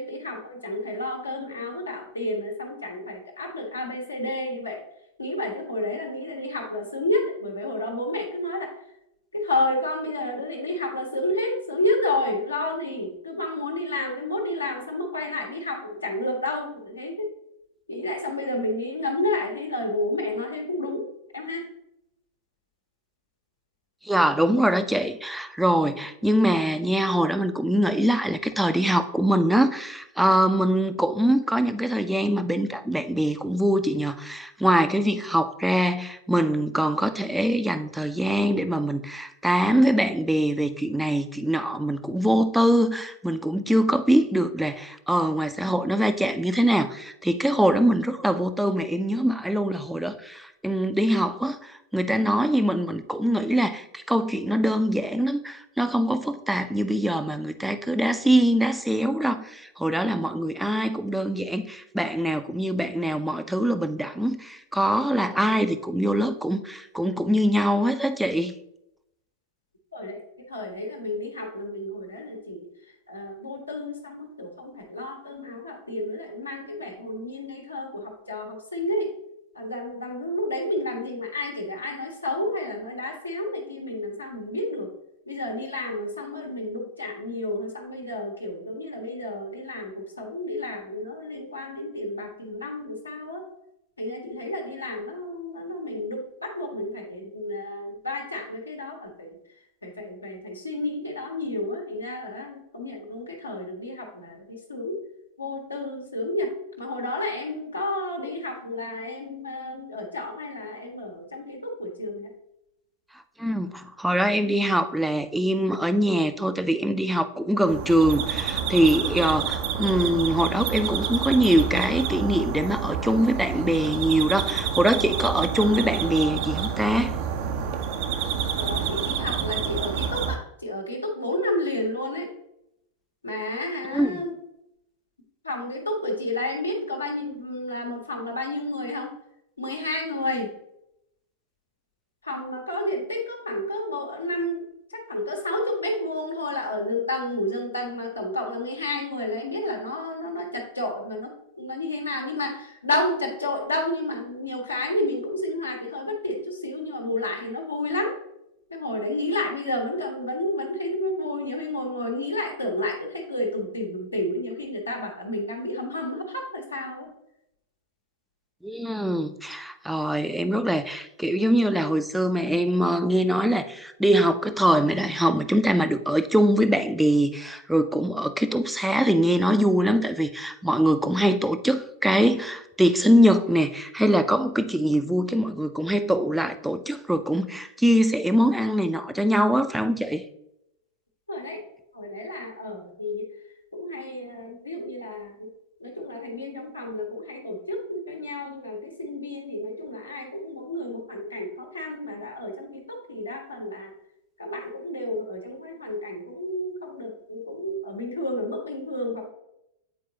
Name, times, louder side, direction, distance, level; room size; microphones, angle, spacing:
voice 1, 0.0-4.8 5.2-8.7 9.3-17.3 17.9-21.1 21.3-21.7 69.9-70.2 70.5-72.7 73.1-79.1 79.5-84.9 85.3-93.4 94.0-99.4 99.8-105.0 105.4-106.5 106.8-112.3 128.5-132.3 133.2-134.3 135.4-139.1 139.6-140.5 142.2-144.6 144.9-151.3 151.6-158.1 158.7-167.1 191.3-191.6 191.9-193.3 193.7-195.5 195.8-203.9 204.4-209.3, left 1 dB, 80° left, 1.3 m, -30 dB
voice 2, 24.0-68.5 113.4-127.2 133.9-134.2 168.6-190.2, equal, 5° right, 0.5 m, -23 dB
sound 1, 117.7-130.4, right 7 dB, 50° right, 0.6 m, -28 dB
8.8 x 4.5 x 2.8 m
figure-of-eight pair, 90°, 0 cm